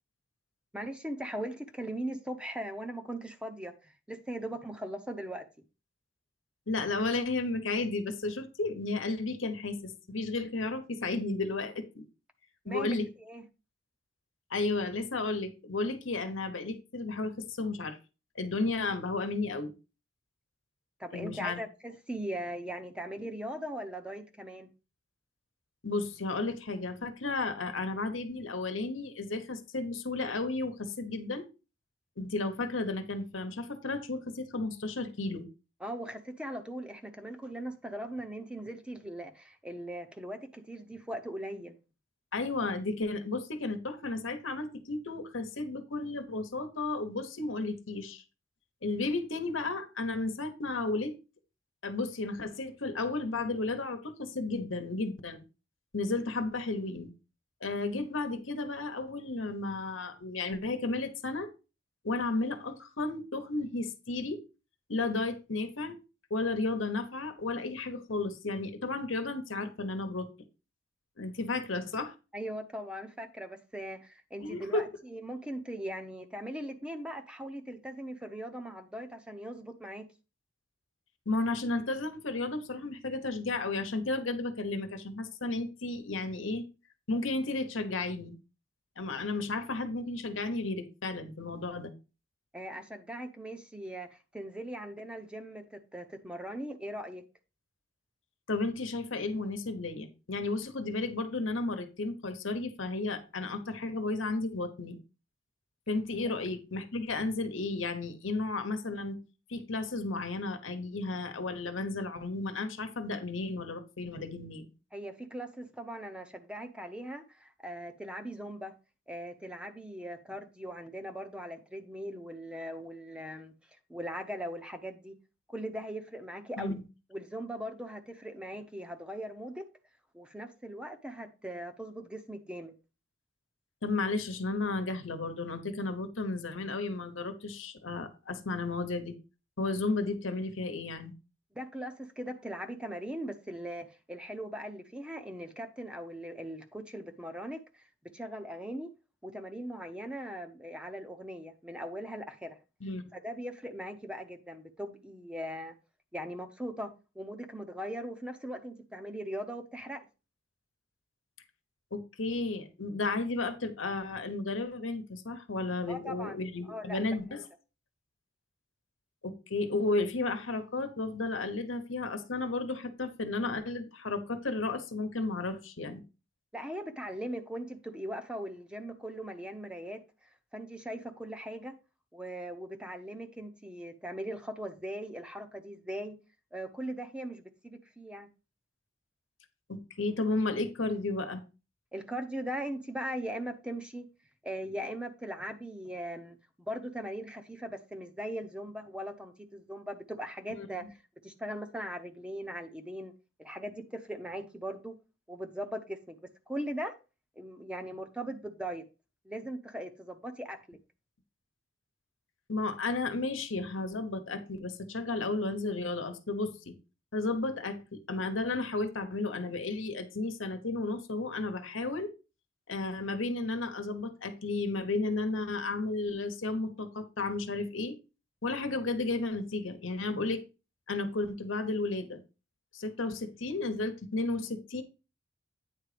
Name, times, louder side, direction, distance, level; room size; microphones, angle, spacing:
voice 1, 0.7-5.5 12.6-13.4 21.0-24.7 35.8-41.8 72.3-80.1 92.5-97.2 114.9-118.7 119.1-123.5 123.9-125.1 125.5-126.8 127.1-129.6 130.1-132.7 141.5-147.6 148.1-148.9 149.2-152.6 153.1-155.7 156.1-160.1 165.9-166.3 166.7-167.0 176.5-180.0 180.5-181.7 182.1-186.2 186.5-188.3 191.9-194.1 194.4-200.8 201.2-203.1 203.4-204.9 205.3-206.2 206.5-206.9 207.4-208.9 209.2-210.8, right 1 dB, 5° right, 0.8 m, -40 dB
voice 2, 6.7-12.0 12.6-13.1 14.5-18.0 18.3-19.7 21.1-21.6 25.8-31.5 32.2-35.5 42.3-48.2 48.8-51.1 51.8-55.4 55.9-57.1 57.6-61.5 62.0-64.4 64.9-66.0 66.3-70.3 71.2-72.1 74.4-74.8 81.3-86.6 87.1-88.3 89.0-91.9 98.5-105.0 105.9-109.2 109.5-114.7 126.6-126.8 133.8-139.2 139.6-141.1 152.8-153.0 161.9-167.4 169.2-176.0 189.7-191.4 200.5-200.7 212.5-216.7 217.1-222.1 222.7-227.9 228.4-230.4 230.9-232.2 232.7-234.8, left 3 dB, 85° left, 1.1 m, -33 dB
9.1 x 4.0 x 5.0 m
head